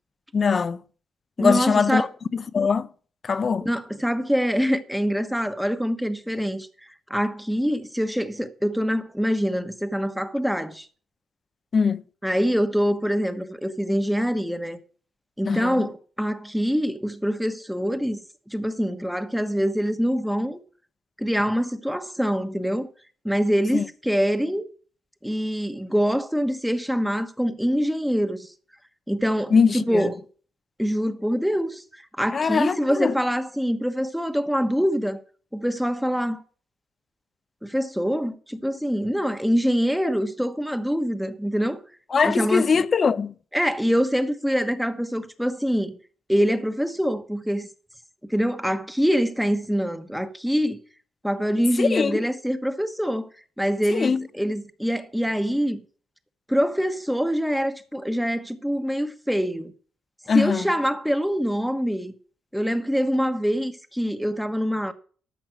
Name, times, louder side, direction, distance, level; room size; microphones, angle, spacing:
voice 1, 0.3-0.8 1.4-2.1 2.3-2.9 3.2-3.7 11.7-12.0 15.5-15.9 23.7-23.8 29.5-30.1 32.3-33.2 42.1-43.3 51.8-52.3 53.9-54.3 60.3-60.7, left 5 dB, 40° left, 0.6 m, -22 dB
voice 2, 1.4-2.1 3.6-6.7 7.1-10.9 12.2-14.8 15.4-18.2 18.5-20.6 21.2-22.9 23.2-24.7 25.2-28.5 29.1-30.1 30.8-35.2 35.5-36.4 37.6-41.8 42.2-42.9 43.5-46.0 46.3-47.7 48.2-50.8 51.2-53.3 53.6-55.8 56.5-59.7 60.3-62.1 62.5-64.9, equal, ahead, 1.2 m, -24 dB
13.5 x 5.8 x 6.2 m
cardioid pair, 90°, 0 cm